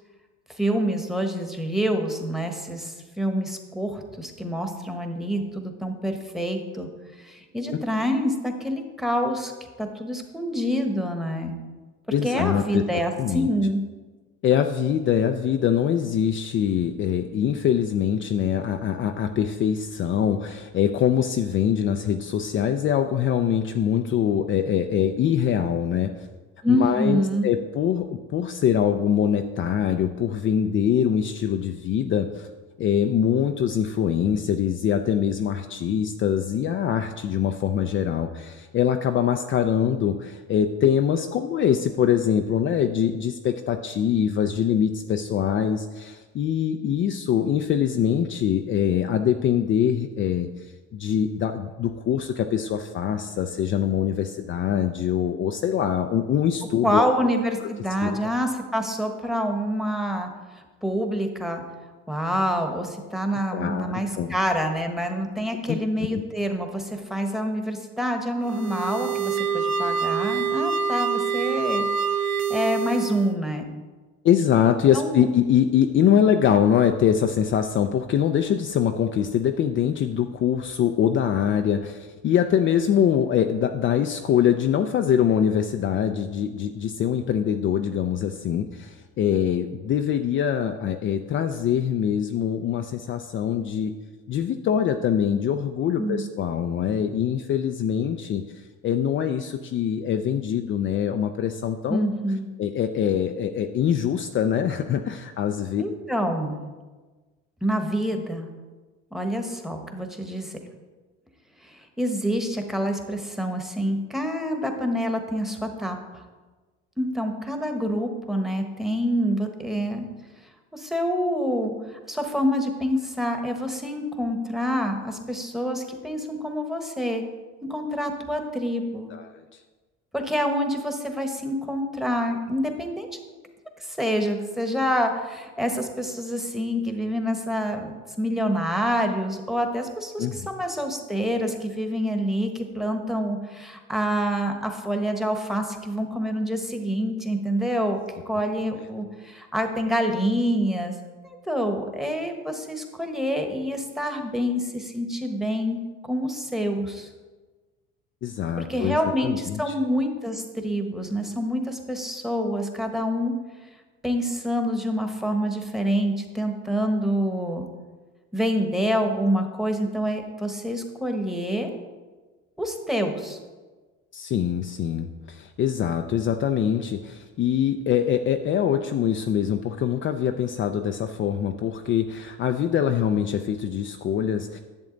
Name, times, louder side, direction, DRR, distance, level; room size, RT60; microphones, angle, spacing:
voice 1, 0.6-6.9 7.2-9.5 9.8-11.5 12.2-13.8 26.6-27.5 56.8-60.3 60.8-61.6 62.1-71.8 72.5-73.7 74.9-75.2 96.0-96.2 101.9-102.5 105.8-106.6 107.6-108.5 109.1-110.6 111.6-116.2 117.0-120.1 120.7-121.7 122.1-127.2 127.7-129.1 130.1-133.1 133.9-148.0 148.2-150.9 151.2-155.8 156.1-157.1 158.6-163.3 164.0-167.7 168.3-171.7 172.6-173.4, equal, ahead, 4 dB, 1.2 m, -27 dB
voice 2, 12.1-12.8 13.2-13.5 14.4-26.3 26.7-32.5 32.8-50.5 50.9-57.0 58.0-58.3 63.5-64.3 65.7-65.8 66.1-66.2 74.2-93.9 94.3-98.4 98.8-102.1 102.6-105.8 129.1-129.3 140.2-140.3 148.8-148.9 158.2-159.7 174.1-184.6, left 9 dB, 40° left, 6 dB, 0.5 m, -23 dB
sound 1, 68.4-73.3, right 6 dB, 65° right, 0.9 m, -26 dB
10.5 x 7.5 x 3.9 m, 1.3 s
cardioid pair, 110°, 30 cm